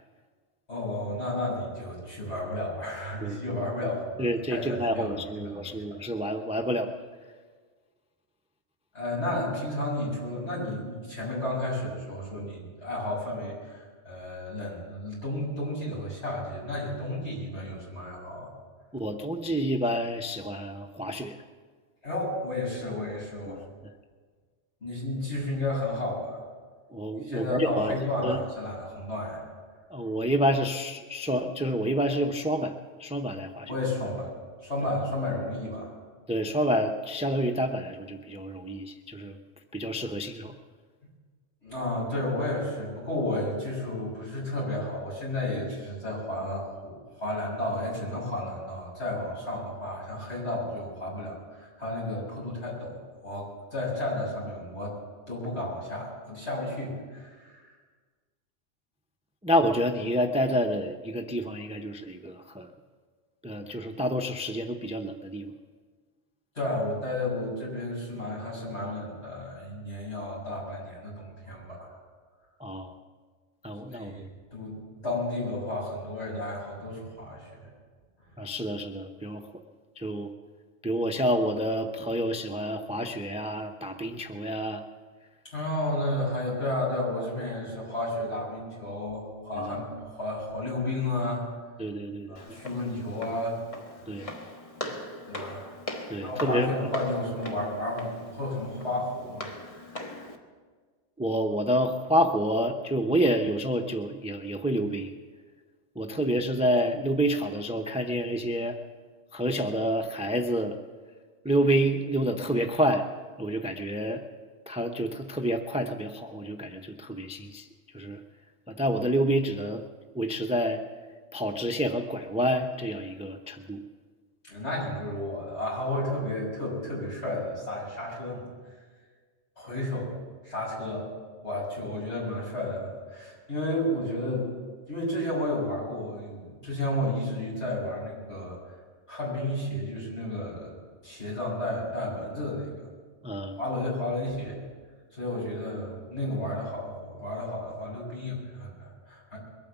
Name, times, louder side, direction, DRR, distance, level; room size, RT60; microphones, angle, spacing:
voice 1, 0.7-5.2 5.4-5.9 8.9-18.5 22.0-23.6 24.8-26.4 27.2-29.4 33.7-34.3 34.6-35.9 41.6-55.0 55.3-57.7 66.5-71.9 73.9-77.7 85.4-91.5 92.3-93.6 95.3-95.7 96.2-99.5 99.7-100.0 124.5-128.4 129.6-130.1 130.4-131.1 131.4-134.5 134.9-138.6 139.1-140.8 141.0-142.9 143.6-144.6 145.1-149.4, left 1 dB, 65° left, -5 dB, 7.3 m, -32 dB
voice 2, 4.2-6.9 18.9-21.4 23.5-23.9 26.9-27.9 28.2-28.4 29.9-32.7 33.0-33.7 36.3-39.4 39.7-40.6 59.4-62.7 63.4-65.5 72.6-73.0 73.6-74.3 78.4-79.6 80.0-80.3 80.8-84.8 89.6-89.8 91.8-92.6 94.1-94.3 96.1-96.7 101.2-105.1 106.0-108.8 109.3-110.8 111.4-113.1 113.4-114.2 114.7-118.2 118.7-119.8 120.1-120.8 121.3-123.8 143.2-143.6, equal, 5° right, 6 dB, 0.6 m, -28 dB
Walk footsteps, 92.3-100.4, left 1 dB, 30° left, 1.3 m, -40 dB
22.0 x 9.1 x 7.0 m, 1.5 s
omnidirectional pair, 1.2 m